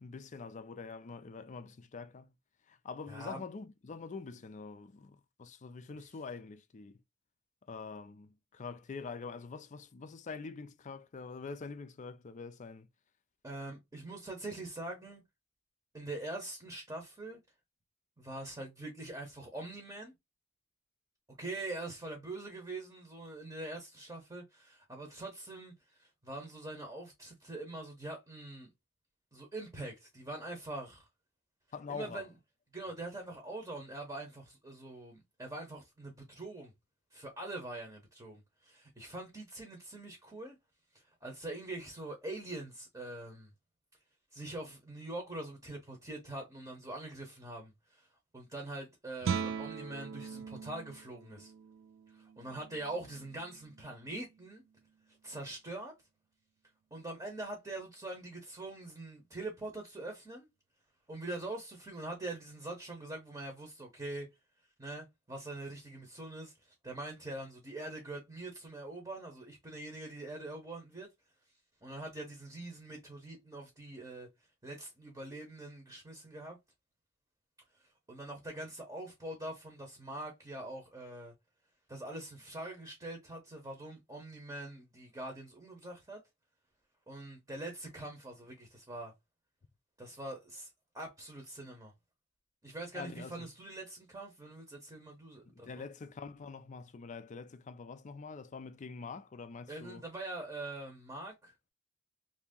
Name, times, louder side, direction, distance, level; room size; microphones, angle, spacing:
voice 1, 0.0-2.3 2.7-7.0 7.7-12.9 31.7-32.2 92.9-93.5 95.4-100.0, left 4 dB, 35° left, 0.4 m, -45 dB
voice 2, 3.1-3.4 13.4-15.2 15.9-17.4 18.2-20.1 21.4-28.7 29.3-31.0 31.9-32.3 32.7-36.7 37.1-40.6 41.2-43.5 44.3-48.1 48.3-51.5 52.1-54.6 55.2-55.9 56.9-60.5 61.1-64.3 64.8-71.1 71.8-74.3 74.6-76.6 78.1-81.3 81.9-86.2 87.1-89.1 90.0-90.7 90.9-91.9 92.6-95.9 99.7-101.5, right 2 dB, 20° right, 0.9 m, -43 dB
Guitar, 49.2-54.8, right 6 dB, 65° right, 0.3 m, -41 dB
2.9 x 2.7 x 3.6 m
head